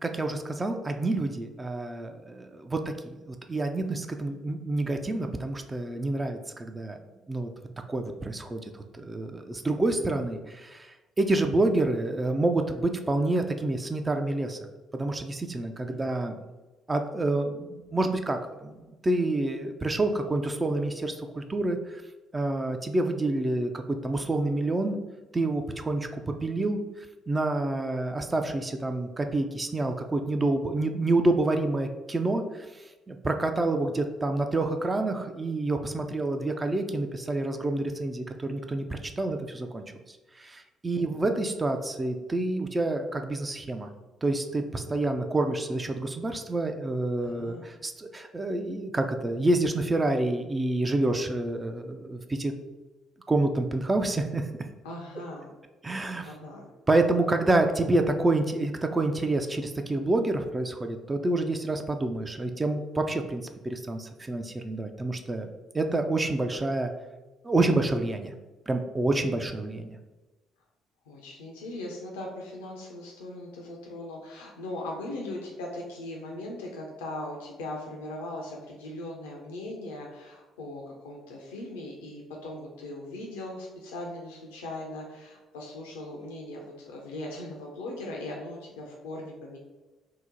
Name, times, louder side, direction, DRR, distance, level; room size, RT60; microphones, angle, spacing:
voice 1, 0.0-7.5 7.9-14.6 14.9-16.4 16.9-22.0 22.3-25.0 25.3-43.9 44.2-52.5 53.3-54.5 55.8-56.3 56.9-66.9 67.4-68.3 68.7-70.0, right 2 dB, 25° right, 6 dB, 0.4 m, -28 dB
voice 2, 47.2-47.7 54.8-55.5 55.8-56.7 71.1-89.6, left 1 dB, 75° left, -1 dB, 0.5 m, -39 dB
2.8 x 2.1 x 3.7 m, 1.2 s
figure-of-eight pair, 45°, 0 cm